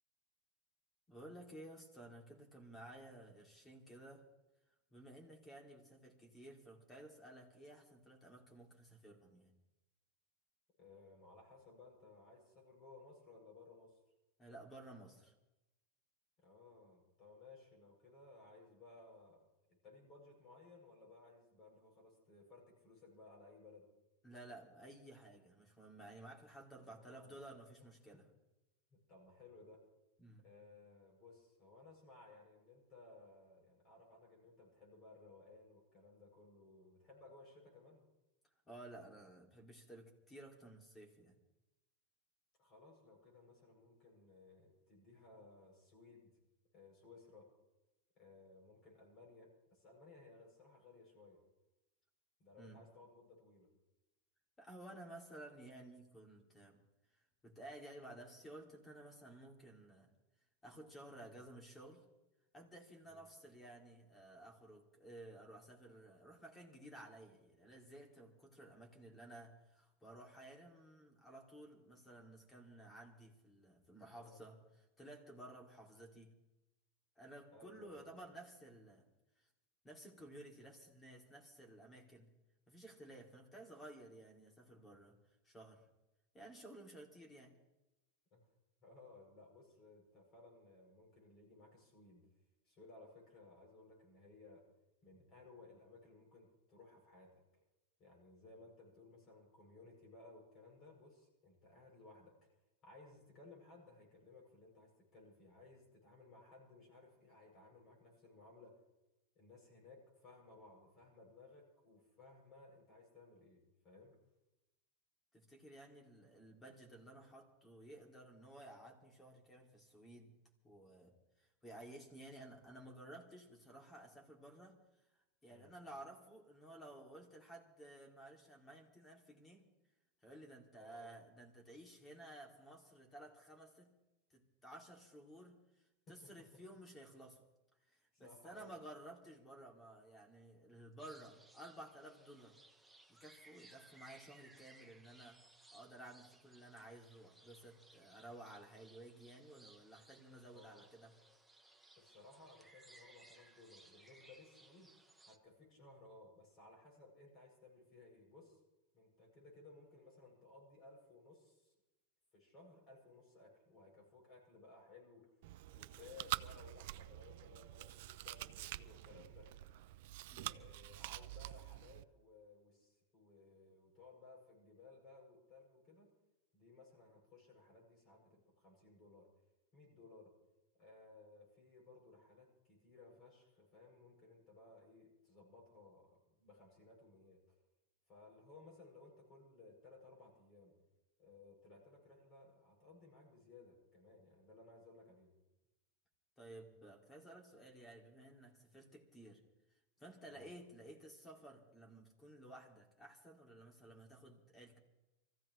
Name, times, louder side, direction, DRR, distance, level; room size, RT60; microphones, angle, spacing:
voice 1, 1.1-4.2 4.9-9.5 14.4-15.3 24.2-28.3 30.2-30.4 38.6-41.4 52.6-52.9 54.6-56.8 57.4-60.1 60.6-62.0 62.5-76.3 77.2-79.1 79.4-79.5 79.8-82.3 82.7-85.2 85.4-85.8 86.3-87.5 115.3-120.4 120.6-124.8 125.4-129.6 130.2-133.9 134.3-137.4 137.9-142.6 143.1-145.4 145.7-151.1 170.3-170.6 196.4-199.4 200.0-204.8, right 1 dB, 15° left, 2 dB, 2.7 m, -55 dB
voice 2, 10.8-14.0 16.4-19.4 19.7-23.9 26.8-27.4 28.9-29.8 30.4-38.0 42.6-46.3 46.7-47.5 48.2-51.4 52.4-53.7 61.2-61.4 63.0-63.3 74.1-74.4 77.5-78.1 88.3-88.5 88.8-92.3 92.6-94.6 95.0-97.4 98.0-102.5 102.8-108.8 109.3-114.1 125.5-125.7 130.8-131.1 136.1-136.3 138.1-138.7 150.5-150.9 151.9-154.9 155.2-158.6 158.9-161.7 162.3-165.3 165.7-169.5 170.4-176.1 176.5-179.3 179.7-180.3 180.8-187.6 188.1-190.7 191.2-195.3 200.3-200.5, left 3 dB, 30° left, -2 dB, 7.7 m, -60 dB
sound 1, 141.0-155.4, right 2 dB, 5° right, 1.0 m, -64 dB
Chewing mastication, 165.4-172.0, right 16 dB, 65° right, 0.5 m, -47 dB
25.0 x 15.5 x 3.3 m, 0.97 s
supercardioid pair, 150°, 0 cm